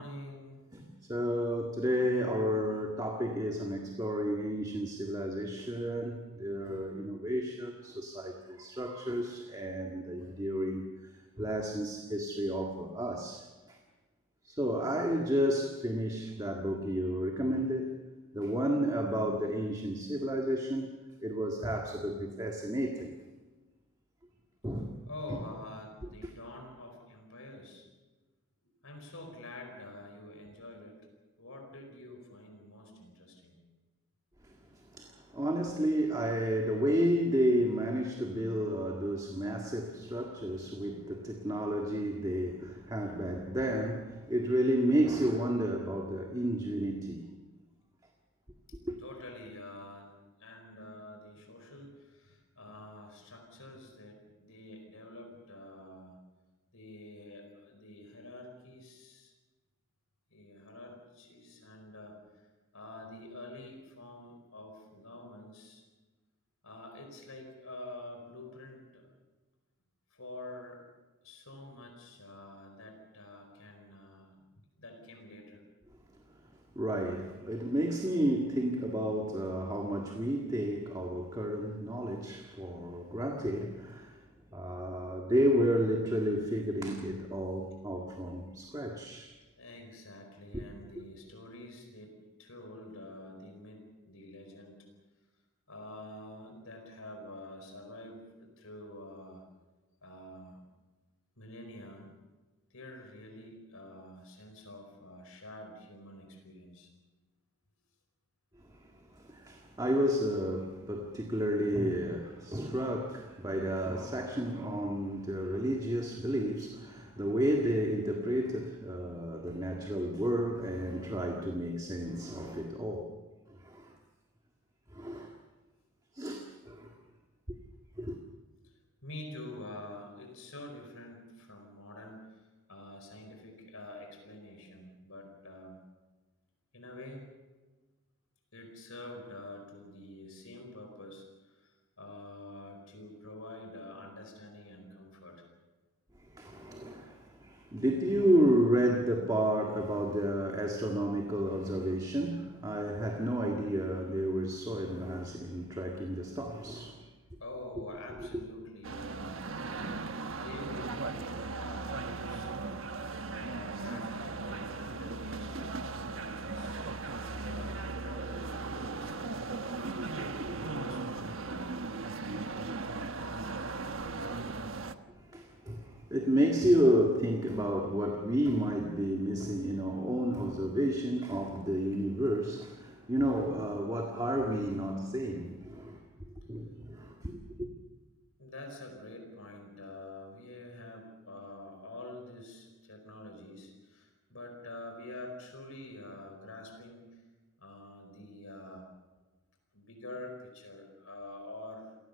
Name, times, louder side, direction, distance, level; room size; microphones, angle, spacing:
voice 1, 0.0-0.6 25.1-27.9 28.8-31.0 31.4-33.5 49.0-50.1 50.4-56.2 56.7-59.3 60.3-62.2 62.7-65.8 66.6-69.1 70.1-70.8 71.2-74.3 74.8-75.6 77.1-77.2 83.5-83.6 87.1-87.2 89.6-92.1 92.4-94.9 95.7-98.3 98.6-99.5 100.0-100.6 101.4-102.1 102.7-106.9 128.6-128.7 129.0-135.8 136.7-137.2 138.5-141.7 142.0-145.4 157.4-162.5 163.1-166.8 167.1-169.3 169.5-169.7 170.1-171.9 188.4-197.2 197.6-198.8 199.7-202.0, left 1 dB, 75° left, 4.9 m, -47 dB
voice 2, 0.7-10.9 11.4-13.8 14.4-18.0 18.3-20.9 21.2-23.1 24.6-25.0 25.3-25.4 34.4-34.5 35.0-47.3 48.8-49.0 76.8-83.7 84.0-84.2 84.5-89.3 90.5-90.6 109.2-123.1 123.6-123.9 124.9-125.3 126.1-126.9 128.0-128.2 146.3-157.0 157.3-157.4 158.3-158.4 175.2-186.0 186.5-187.7, equal, 15° right, 1.8 m, -31 dB
sound 1, 158.8-174.9, right 3 dB, 65° right, 1.2 m, -37 dB
29.0 x 18.5 x 7.0 m
head